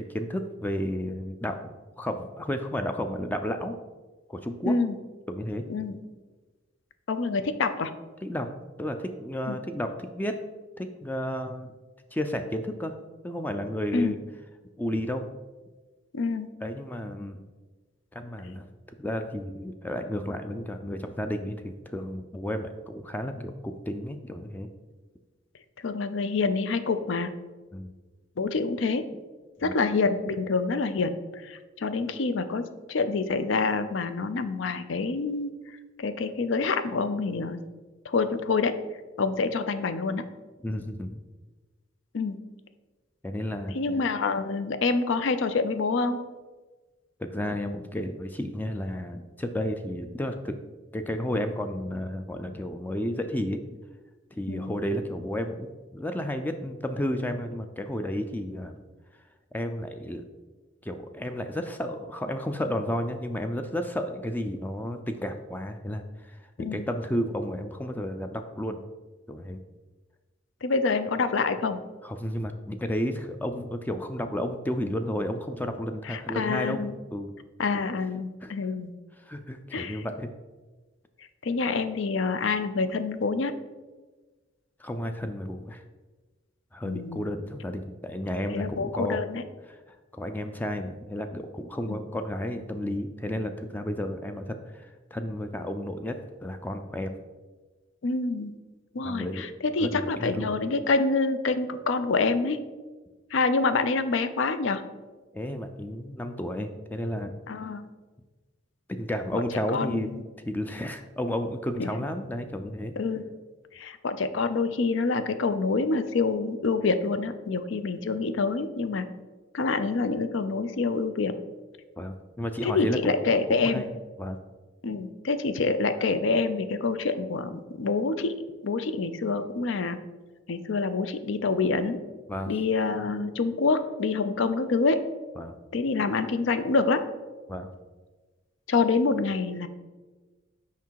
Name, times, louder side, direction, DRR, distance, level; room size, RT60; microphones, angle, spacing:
voice 1, 0.0-1.7 2.0-3.8 4.3-4.8 5.3-5.6 8.2-8.5 8.8-10.4 10.8-11.7 12.1-12.9 13.2-14.2 14.8-15.3 16.6-17.4 18.1-18.7 19.0-24.7 27.7-27.9 29.6-29.7 40.6-41.2 43.2-43.8 47.2-50.5 50.9-53.6 54.4-58.8 59.5-60.2 60.8-68.8 69.3-69.6 72.0-77.3 78.4-78.5 79.2-80.3 84.8-85.8 86.7-89.2 89.6-97.1 99.0-99.5 99.8-100.5 105.3-107.4 108.9-110.1 110.4-112.9 122.0-123.3 123.6-123.9 124.2-124.4 132.3-132.5 135.4-135.6 137.5-137.7, equal, 10° left, 7 dB, 0.3 m, -32 dB
voice 2, 4.6-4.9 5.7-6.0 7.1-7.9 9.5-9.6 13.9-14.1 16.1-16.5 25.8-27.3 28.4-29.0 29.6-35.5 36.0-37.6 38.1-38.7 39.2-40.2 42.1-42.4 43.7-46.2 54.5-54.7 66.6-66.9 70.6-71.8 76.1-76.9 77.6-78.9 79.7-80.0 81.4-83.5 86.8-87.2 88.5-89.4 91.8-92.0 98.0-98.5 98.9-102.6 103.3-104.8 107.5-107.8 109.7-110.2 111.8-111.9 113.0-113.2 113.7-119.0 119.5-121.3 122.6-123.8 124.8-128.3 128.6-130.0 130.5-132.0 132.5-135.0 135.7-137.0 138.7-139.7, left 4 dB, 70° left, 11 dB, 0.5 m, -26 dB
5.8 x 4.9 x 4.6 m, 1.3 s
head